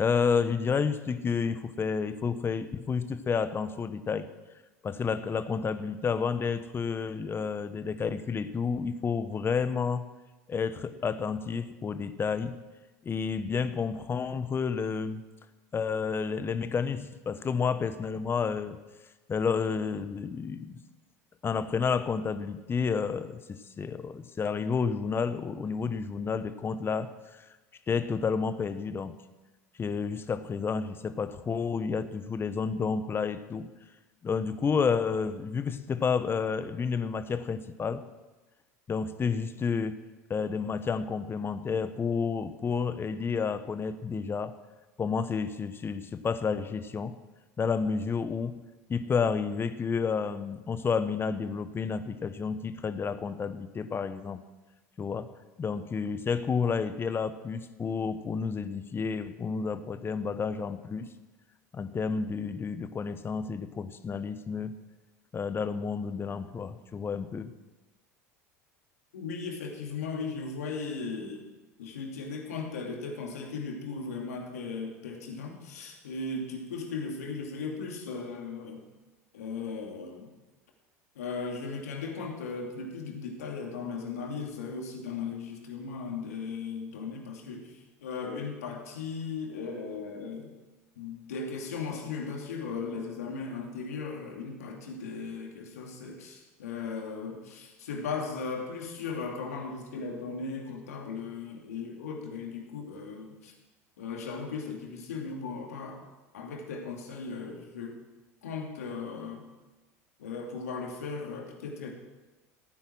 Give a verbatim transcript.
Euh, je dirais juste qu'il faut faire, il faut faire, il faut juste faire attention aux détails. Parce que la, la comptabilité, avant d'être euh, des, des calculs et tout, il faut vraiment être attentif aux détails et bien comprendre le, euh, les, les mécanismes. Parce que moi, personnellement, euh, euh, en apprenant la comptabilité, euh, c'est arrivé au journal, au, au niveau du journal de compte là, j'étais totalement perdu. Donc, jusqu'à présent, je ne sais pas trop, il y a toujours des zones d'ombre là et tout. Donc, du coup, euh, vu que ce n'était pas euh, l'une de mes matières principales, donc c'était juste euh, des matières en complémentaire pour, pour aider à connaître déjà comment se, se, se, se passe la gestion, dans la mesure où il peut arriver qu'on euh, soit amené à développer une application qui traite de la comptabilité, par exemple. Tu vois? Donc, euh, ces cours-là étaient là plus pour, pour nous édifier, pour nous apporter un bagage en plus en termes de, de, de connaissances et de professionnalisme euh, dans le monde de l'emploi. Tu vois un peu? Oui, effectivement, oui, je vois et je tiendrai compte de tes conseils que je trouve vraiment très pertinents. Et du coup, ce que je ferai, je ferai plus, euh, euh, euh, je me tiendrai compte euh, de plus de détails dans mes analyses et aussi dans l'enregistrement des données parce que euh, une partie euh, des questions m'enseignent bien sûr euh, les examens antérieurs, euh, une partie des questions c'est, euh, se base euh, plus sur euh, comment enregistrer les données comptables euh, et autres. Et du coup, euh, euh, j'avoue que c'est difficile, mais bon, pas, avec tes conseils, euh, je compte euh, euh, pouvoir le faire euh, peut-être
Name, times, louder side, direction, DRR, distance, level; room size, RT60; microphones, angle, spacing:
voice 1, 0.0-4.3 4.8-10.1 10.5-12.6 13.0-15.2 15.7-18.8 19.3-20.8 21.4-27.4 27.9-29.2 29.8-33.7 34.2-38.0 38.9-39.9 40.3-44.5 45.0-47.2 47.6-48.6 48.9-54.4 55.0-55.3 55.6-61.1 61.7-64.7 65.3-67.5, left 5 dB, 25° left, 12 dB, 1.1 m, -30 dB
voice 2, 69.1-71.5 71.8-78.8 79.3-80.3 81.1-90.5 91.0-103.5 104.0-106.0 106.3-108.0 108.4-109.4 110.2-111.9, left 4 dB, 75° left, 1 dB, 2.6 m, -37 dB
16.0 x 9.6 x 6.2 m, 1.1 s
hypercardioid pair, 75°, 8 cm